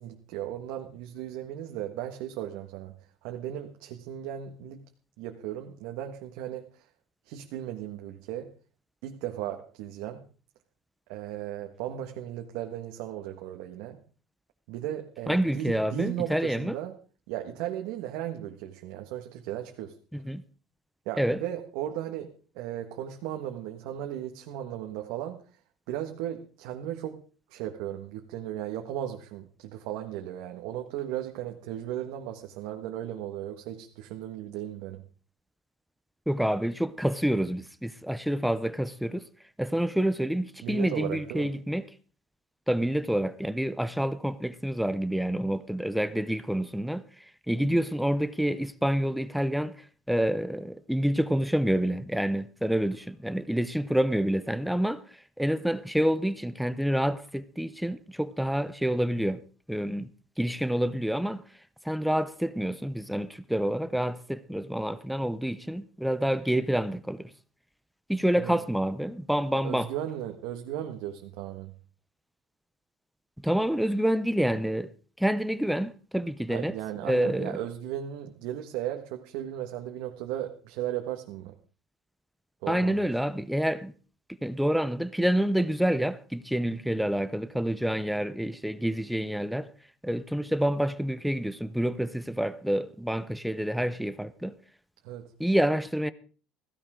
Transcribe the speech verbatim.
Git diyor. Ondan yüzde yüz eminiz de ben şey soracağım sana. Hani benim çekingenlik yapıyorum. Neden? Çünkü hani hiç bilmediğim bir ülke. İlk defa gideceğim. Ee, bambaşka milletlerden insan olacak orada yine. Bir de e, Hangi ülkeye dil, abi? dil İtalya'ya mı? noktasında ya İtalya değil de herhangi bir ülke düşün yani. Sonuçta Türkiye'den çıkıyorsun. Hı hı. Ya Evet. ve orada hani e, konuşma anlamında, insanlarla iletişim anlamında falan birazcık böyle kendime çok şey yapıyorum, yükleniyorum yani yapamazmışım gibi falan geliyor yani. O noktada birazcık hani tecrübelerinden bahsetsen harbiden öyle mi oluyor yoksa hiç düşündüğüm gibi değil mi benim? Yok abi, çok kasıyoruz biz. Biz aşırı fazla kasıyoruz. Ya sana şöyle söyleyeyim. Hiç Millet bilmediğim bir olarak değil ülkeye mi? gitmek da millet olarak yani bir aşağılık kompleksimiz var gibi yani o noktada, özellikle dil konusunda. E, gidiyorsun, oradaki İspanyol, İtalyan e, İngilizce konuşamıyor bile. Yani sen öyle düşün. Yani iletişim kuramıyor bile sende, ama en azından şey olduğu için, kendini rahat hissettiği için çok daha şey olabiliyor. E, girişken olabiliyor, ama sen rahat hissetmiyorsun. Biz hani Türkler olarak rahat hissetmiyoruz falan filan olduğu için biraz daha geri planda kalıyoruz. Hiç öyle Hı. kasma abi. Bam bam bam. Özgüvenle, özgüven mi diyorsun tamamen? Tamamen özgüven değil yani. Kendine güven. Tabii ki de Ay- net. Yani aynen. Ya Ee, özgüvenin gelirse eğer çok bir şey bilmesen de bir noktada bir şeyler yaparsın mı? Doğru mu aynen öyle anladım? abi. Eğer doğru anladım. Planını da güzel yap. Gideceğin ülkeyle alakalı. Kalacağın yer, e, işte gezeceğin yerler. Ee, sonuçta bambaşka bir ülkeye gidiyorsun. Bürokrasisi farklı. Banka şeyleri, her şeyi farklı. Evet. İyi araştırma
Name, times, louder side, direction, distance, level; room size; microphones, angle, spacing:
voice 1, 0.0-3.0 3.2-4.8 5.2-6.9 7.2-8.5 9.0-10.2 11.1-14.0 14.7-17.0 17.3-19.9 21.0-25.4 25.9-27.2 27.5-35.0 40.6-41.5 47.6-47.8 68.4-68.6 69.6-71.7 76.5-81.5 82.6-83.1 95.0-95.3, right 11 dB, 70° right, 1.6 m, -36 dB
voice 2, 15.3-16.8 20.1-20.4 21.2-21.4 36.3-39.3 39.6-41.9 42.7-47.0 47.5-49.8 50.1-55.0 55.4-59.4 59.7-60.1 60.4-61.4 61.8-67.3 68.1-69.9 73.4-74.9 75.2-76.7 77.0-77.6 82.7-83.9 84.4-89.7 90.0-94.5 95.4-96.1, equal, ahead, 0.6 m, -28 dB
16.5 x 16.0 x 3.7 m
cardioid pair, 155°, 0 cm